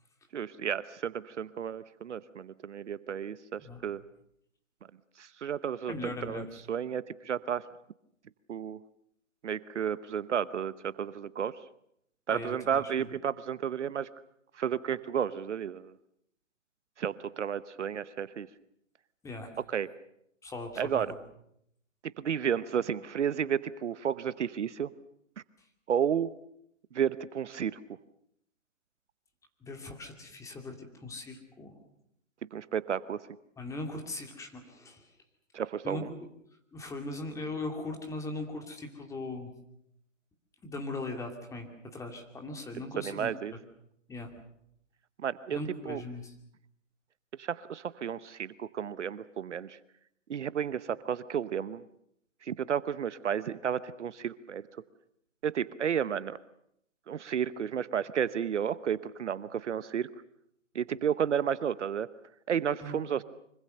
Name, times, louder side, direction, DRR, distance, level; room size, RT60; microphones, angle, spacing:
voice 1, 0.3-4.0 5.2-7.6 8.5-8.8 9.4-11.5 12.3-14.1 14.5-15.9 17.0-18.5 19.7-19.9 20.8-21.1 22.2-24.9 25.9-26.4 26.9-27.8 32.5-33.2 35.5-36.1 43.0-43.5 45.2-45.6 45.9-46.0 47.4-49.8 50.3-51.8 52.4-54.6 55.4-56.4 57.1-60.1 60.7-62.1 62.5-63.2, right 8 dB, 65° right, 16 dB, 1.0 m, -32 dB
voice 2, 5.9-6.5 12.3-13.1 19.2-19.6 20.4-21.0 29.6-31.7 33.6-35.1 35.8-36.3 36.7-39.5 40.6-43.6 44.1-44.3 45.5-46.3 62.8-63.0, left 2 dB, 10° left, 4 dB, 2.6 m, -39 dB
25.0 x 25.0 x 6.7 m, 0.73 s
hypercardioid pair, 140°, 39 cm